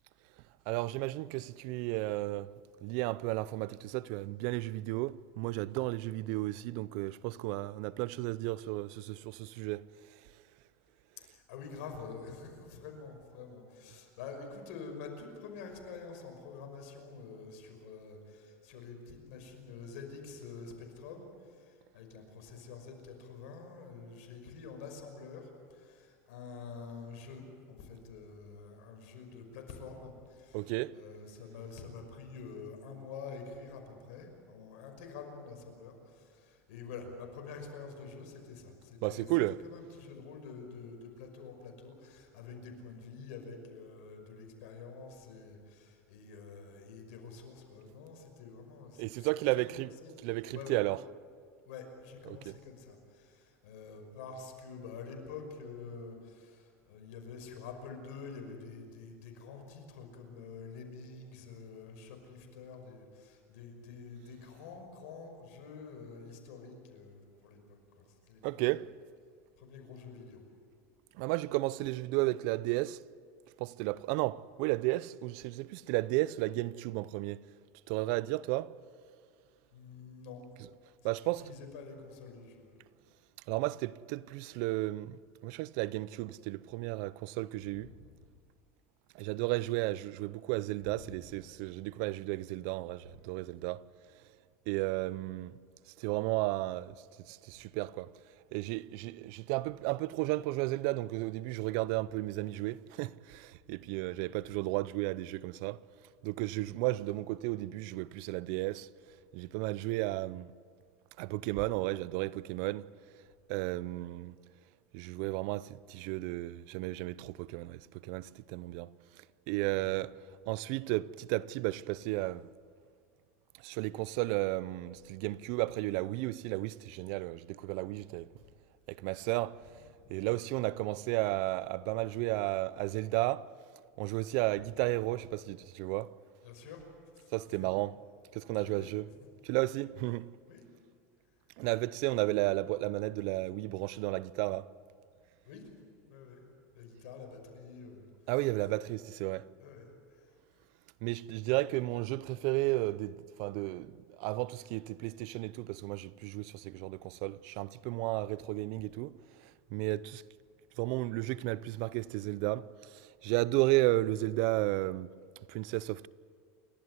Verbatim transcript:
Alors j'imagine que si tu es euh, lié un peu à l'informatique, tout ça, tu aimes bien les jeux vidéo. Moi j'adore les jeux vidéo aussi, donc euh, je pense qu'on a, on a plein de choses à se dire sur, sur, ce- sur ce sujet. Ah oui, grave, euh, vraiment, vraiment. Bah, écoute, euh, ma toute première expérience en programmation euh, sur, euh, sur les petites machines euh, Z X euh, Spectrum, avec un processeur Z quatre-vingts, euh, j'ai écrit en assembleur un jeu, en fait, euh, un jeu de plateforme. Ok, Euh, ça m'a ça m'a pris euh, un mois à écrire à peu près, en, intégralement en assembleur. Et voilà, ma première expérience de jeu, c'était ça. bah c'est C'était, c'était cool. comme un petit jeu de rôle de, de- de plateau en plateau, avec des points de vie, avec euh, de l'expérience et, et, euh, et des ressources, quoi. Non, c'était vraiment. Et c'est c'est toi qui l'avais J'ai cryp- commencé. qui l'avais Ouais, crypté ouais. alors? Ouais, j'ai Ok. commencé comme ça. Euh, parce que bah, à l'époque, euh, il y avait sur Apple deux, il y avait des, des- des grands titres comme euh, Lemmings, euh, Shoplifter, des, des- des- des grands, grands jeux euh, historiques euh, pour l'époque, quoi. C'était les Ok. premiers, premiers gros jeux vidéo. Bah, moi j'ai commencé les jeux vidéo avec la D S. Je pense que c'était la... pre- Ah non, oui la D S, ou je sais, je sais plus si c'était la D S ou la GameCube en premier. Tu t'aurais à dire toi? Hmm, Non, Bah je pense que... j'utilisais pas les consoles de jeux. Alors moi c'était peut-être plus le... Moi je crois que c'était la GameCube, c'était la première euh, console que j'ai eue. Et j'adorais jouer, à... je jouais beaucoup à Zelda, c'est les... c'est- c'est- j'ai découvert les jeux vidéo avec Zelda, en vrai j'ai adoré Zelda. Et euh, c'était vraiment un- c'était c'était super quoi. Et j'ai- j'ai- j'étais un peu, un peu trop jeune pour jouer à Zelda, donc euh, au début je regardais un peu mes amis jouer. Et puis euh, j'avais pas toujours le droit de jouer à des jeux comme ça. Donc euh, je- moi je- de mon côté au début je jouais plus à la D S. J'ai pas mal joué à, à Pokémon, en vrai j'adorais Pokémon. Euh, je jouais vraiment à ces petits jeux de... Jamais, jamais trop Pokémon, ouais. Ce Pokémon c'était tellement bien. Et euh, ensuite petit à petit bah, je suis passé à sur les consoles, euh, c'était le GameCube. Après, il y a eu la Wii aussi. La Wii, c'était génial. J'ai découvert la Wii, j'étais avec, avec ma sœur. Et là aussi, on a commencé à, à pas mal jouer à, à Zelda. On jouait aussi à Guitar Hero, je sais pas si, tu si tu vois. Bien sûr. Ça, c'était marrant. Qu'est-ce qu'on a joué à ce jeu? Tu l'as aussi? Oui, On avait, tu sais, on avait la, la, la manette de la Wii branchée dans la guitare là. oui, ouais, ouais. La guitare, la batterie. euh, Ah oui, il y avait la batterie aussi, c'est vrai. ouais, ouais. Mais je, je dirais que mon jeu préféré, euh, des- enfin de, avant tout ce qui était PlayStation et tout, parce que moi j'ai plus joué sur ces genres de consoles. Je suis un petit peu moins rétro gaming et tout, mais euh, tout ce qui- vraiment le jeu qui m'a le plus marqué c'était Zelda. J'ai adoré euh, le Zelda euh, Princess of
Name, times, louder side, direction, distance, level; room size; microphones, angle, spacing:
voice 1, 0.7-2.5 2.8-9.8 30.5-31.0 39.0-39.6 49.0-49.9 50.2-51.0 52.3-52.5 68.4-68.9 71.2-73.0 73.6-77.4 77.9-78.7 81.0-81.5 83.5-87.9 89.1-93.9 94.7-95.5 96.0-97.0 97.3-98.1 98.5-105.8 106.2-108.9 109.3-110.5 111.2-112.9 113.5-114.3 114.9-118.9 119.5-120.1 120.5-122.5 123.6-128.3 128.9-129.6 130.1-133.5 134.0-136.2 137.3-138.0 138.3-139.1 139.4-140.3 141.6-144.7 148.3-149.5 151.0-153.9 154.2-159.1 159.7-160.2 160.8-165.2 165.5-166.1, right 19 dB, 65° right, 0.6 m, -33 dB
voice 2, 11.2-50.1 50.5-50.8 51.7-68.9 69.6-70.5 79.7-80.4 81.0-82.8 87.6-88.2 90.8-91.4 93.1-93.2 101.8-102.0 119.6-120.0 125.4-125.6 128.4-128.5 129.6-130.1 132.1-132.3 134.6-134.9 136.4-136.8 137.1-137.7 138.5-138.9 140.5-140.6 145.4-145.7 146.1-146.4 146.7-148.7 149.6-150.3, left 5 dB, 75° left, 5.7 m, -48 dB
29.0 x 13.5 x 9.7 m
supercardioid pair, 115°, 8 cm